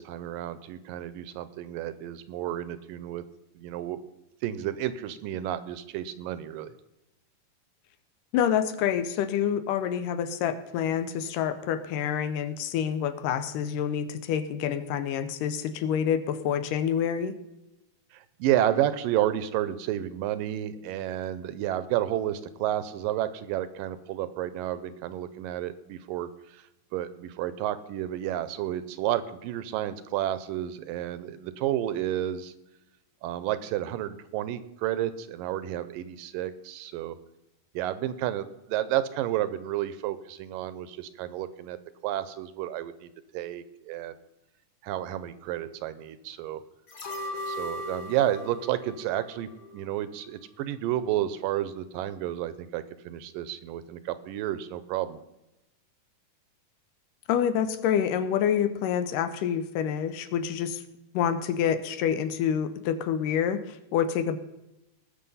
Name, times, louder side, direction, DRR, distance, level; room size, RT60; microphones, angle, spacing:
voice 1, 0.0-3.2 3.6-4.0 4.4-6.7 18.1-26.6 26.9-32.5 33.2-37.2 37.8-41.8 42.0-44.1 44.8-46.6 47.5-55.2, right 12 dB, 85° right, 14 dB, 2.3 m, -31 dB
voice 2, 8.3-17.4 57.3-60.8 61.1-64.4, left 8 dB, 75° left, 11 dB, 2.2 m, -27 dB
sound 1, 46.9-50.0 50.4-50.5, left 1 dB, 45° left, 3.5 m, -38 dB
19.0 x 6.9 x 5.5 m, 0.92 s
omnidirectional pair, 4.0 m